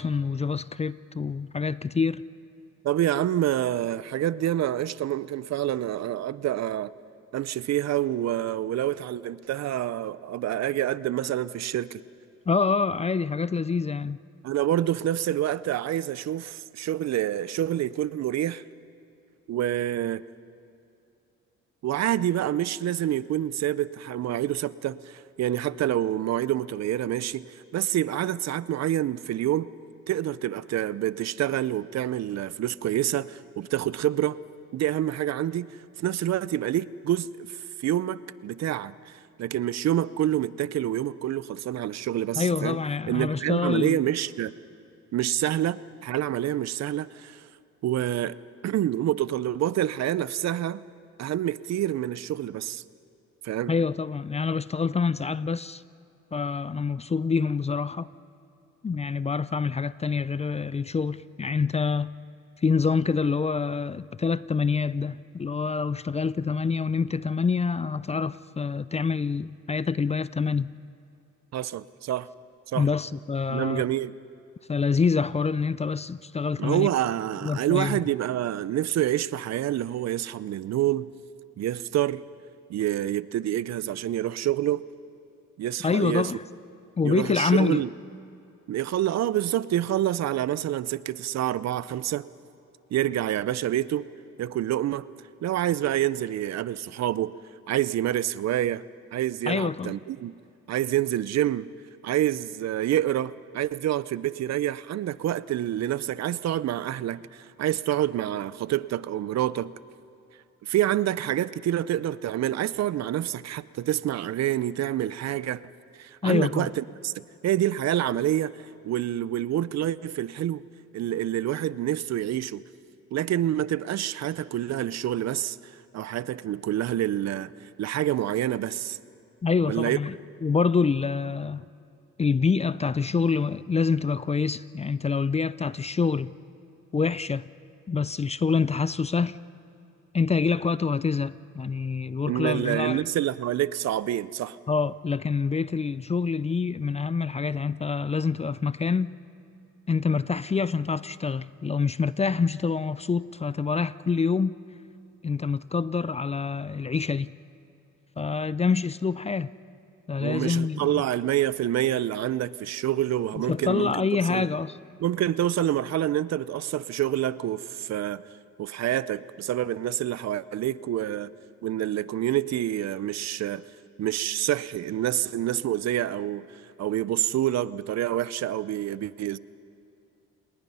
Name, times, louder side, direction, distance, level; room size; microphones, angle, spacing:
voice 1, 0.0-2.2 12.5-14.2 42.4-44.0 53.7-55.8 56.3-58.1 58.8-62.1 62.6-70.7 72.7-73.8 74.7-76.9 77.4-78.0 85.8-86.4 87.0-87.8 99.5-99.9 116.2-116.7 129.4-130.1 130.4-131.6 132.2-136.3 136.9-137.5 137.9-139.4 140.1-143.0 144.7-149.1 149.9-154.6 155.2-157.3 158.2-159.5 160.1-161.0 163.5-164.8, left 5 dB, 20° left, 0.4 m, -26 dB
voice 2, 2.8-6.9 7.3-12.0 14.4-18.6 19.5-20.2 21.8-29.7 30.1-34.4 34.7-35.7 36.0-42.8 43.1-44.5 45.1-47.5 47.8-48.4 48.6-50.8 51.2-52.8 53.4-53.7 71.5-72.3 72.7-72.9 73.5-74.1 76.6-81.1 81.6-82.2 82.7-84.8 85.6-86.3 87.0-87.9 88.7-92.3 92.9-94.1 94.4-95.1 95.4-97.3 97.7-98.8 99.1-100.3 100.7-101.7 102.0-109.7 110.6-115.6 116.0-120.6 120.9-122.6 123.1-125.6 125.9-127.5 127.8-129.0 129.7-130.0 142.3-144.6 160.2-164.5 165.0-168.2 168.6-171.3 171.6-173.6 174.0-176.4 176.8-179.4, right 12 dB, 60° right, 0.6 m, -27 dB
29.0 x 20.0 x 5.6 m
cardioid pair, 90°, 30 cm